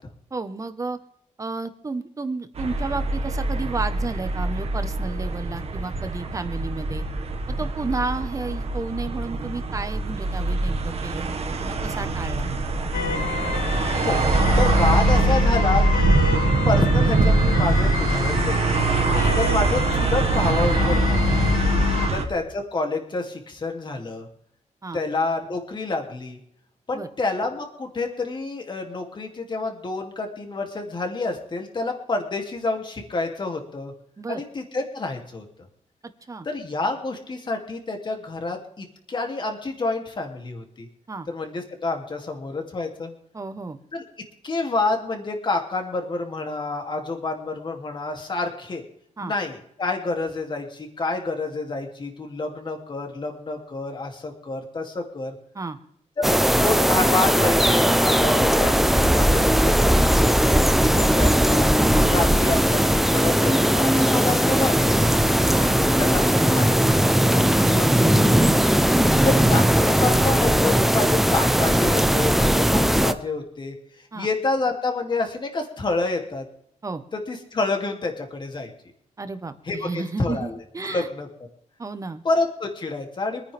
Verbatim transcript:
हो, मग अ, अ, तुम तुम तुमच्या बाबतीत असा कधी वाद झालाय का? म्हणजे पर्सनल लेव्हलला किंवा कधी फॅमिलीमध्ये? मग तो पुन्हा हे होऊ नये म्हणून तुम्ही काय म्हणजे त्यावेळी नेमकं केलं होतं किंवा कसा टाळला? हो, तर वाद असा झाला, की पर्सनल ह्याच्यात मी माझं एक उदाहरण देतो. तर माझं चुलत भावाबरोबर झालं. हां, तर त्याचं कॉलेजचं शिक्षण झालं, हां. त्याला नोकरी लागली. पण बरं. त्याला मग कुठेतरी अ, नोकरीची जेव्हा दोन का तीन वर्ष झाली असतील, त्याला परदेशी जाऊन शिकायचं होतं बरं. आणि तिथेच राहायचं होतं. अच्छा. तर या गोष्टीसाठी त्याच्या घरात इतक्या आणि आमची जॉइंट फॅमिली होती. हां. तर म्हणजे सगळं आमच्या समोरच व्हायचं. हो, हो. तर इतके वाद म्हणजे काकांबरोबर म्हणा, आजोबांबरोबर म्हणा, सारखे. हां. नाही, काय गरज आहे जायची? काय गरज आहे जायची? तू लग्न कर, लग्न कर, असं कर, तसं कर. हां. तर तो वा वाद व्हायचे. माझ्या वडिलांबरोबर व्हायचे. आमची नाती-वाईकात सगळं व्हायचं आणि मला तेव्हा तर असं माझ्याही घरात झालं. तर लहानपणापासून म्हणजे जे माझे काकाचे होते, भाऊ माझे होते, हां. येता-जाता म्हणजे अशी नाही का स्थळं येतात, हो. तर ती स्थळं घेऊन त्याच्याकडे जायची. अरे हे बापरे! बघ हे स्थळ आलंय, तू लग्न कर. हो ना. परत तो चिडायचा आणि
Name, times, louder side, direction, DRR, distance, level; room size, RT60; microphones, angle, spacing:
voice 1, 0.3-1.0 1.4-7.1 7.6-12.9 19.2-19.3 22.0-22.1 24.8-25.0 26.9-27.1 34.2-34.4 36.3-36.5 41.1-41.3 43.3-43.8 49.2-49.3 55.5-55.8 61.9-62.4 65.4-65.8 68.9-69.3 74.1-74.3 76.8-77.0 79.2-81.1 81.8-82.2, right 3 dB, 25° right, 9 dB, 1.3 m, -32 dB
sound 1, 2.6-22.2, right 3 dB, 50° right, 1.8 m, -23 dB
sound 2, 12.9-22.1, left 6 dB, 80° left, 2.6 m, -26 dB
voice 2, 14.6-18.8 19.3-21.6 22.1-24.3 24.9-26.4 26.9-33.9 34.3-35.5 36.4-40.9 41.3-43.1 43.9-44.0 44.4-48.8 49.2-55.3 56.2-61.7 62.1-64.9 65.8-67.5 67.7-68.1 69.2-73.7 74.1-76.4 77.3-78.7 79.7-80.5 80.8-81.3 82.2-83.5, left 3 dB, 35° left, 3 dB, 2.9 m, -28 dB
sound 3, 56.2-73.1, equal, ahead, 0.8 m, -19 dB
25.5 x 9.7 x 3.6 m, 0.71 s
wide cardioid pair, 150°, 14 cm